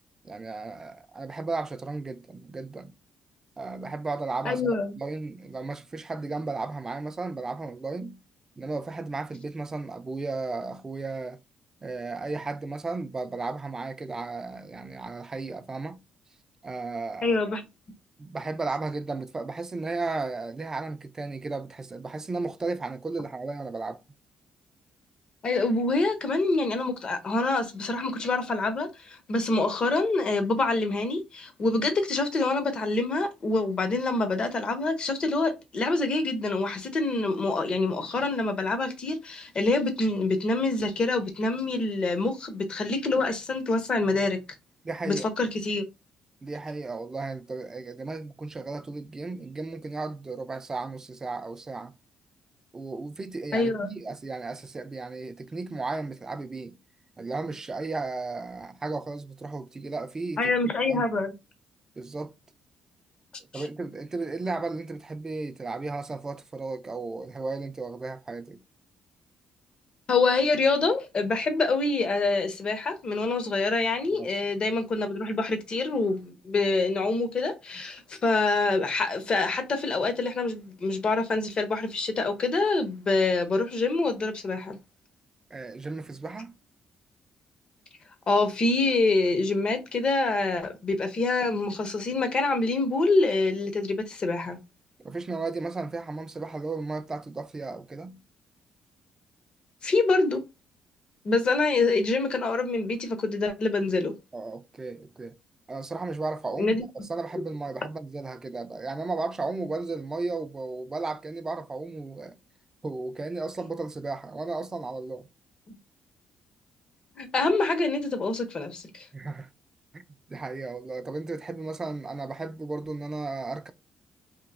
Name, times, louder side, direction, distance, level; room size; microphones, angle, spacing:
voice 1, 0.2-2.9 3.6-8.2 8.6-11.4 11.8-16.0 16.6-17.4 18.2-24.0 44.8-45.3 46.4-51.9 52.7-56.8 57.2-61.1 62.0-62.3 63.5-68.6 74.2-74.3 85.5-86.5 95.0-98.2 104.3-105.3 105.7-112.4 112.8-115.3 119.1-119.5 119.9-120.0 120.3-123.7, right 3 dB, 20° right, 0.4 m, -34 dB
voice 2, 4.4-5.0 17.2-17.6 25.4-44.4 45.0-45.8 53.5-53.9 60.4-61.3 63.5-63.6 70.1-84.8 88.3-94.6 99.8-100.4 101.2-104.1 106.6-106.8 115.7-115.8 117.2-119.1, left 3 dB, 40° left, 0.8 m, -26 dB
2.9 x 2.6 x 2.5 m
cardioid pair, 115°, 2 cm